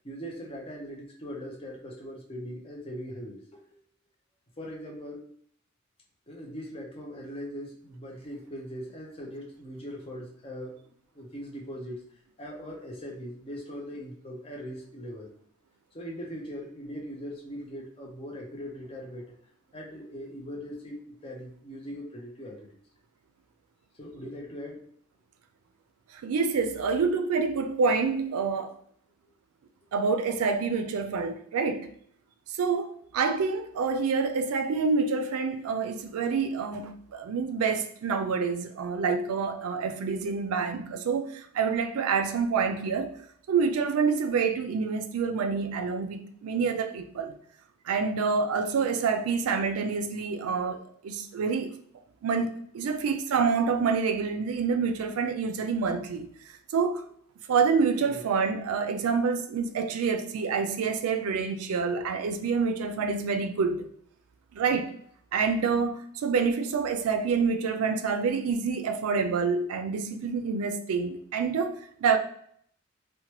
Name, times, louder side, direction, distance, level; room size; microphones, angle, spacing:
voice 1, 0.0-3.6 4.6-5.3 6.3-10.8 11.1-12.0 12.4-15.3 15.9-19.4 19.7-22.7 24.0-24.8 58.0-58.2, equal, 25° left, 0.5 m, -40 dB
voice 2, 26.2-28.7 29.9-31.9 32.6-43.1 43.5-47.3 47.9-50.8 51.0-51.8 52.2-56.3 56.7-57.0 57.5-63.9 64.5-64.9 65.3-72.2, right 5 dB, 85° right, 0.4 m, -27 dB
2.8 x 2.1 x 3.0 m
head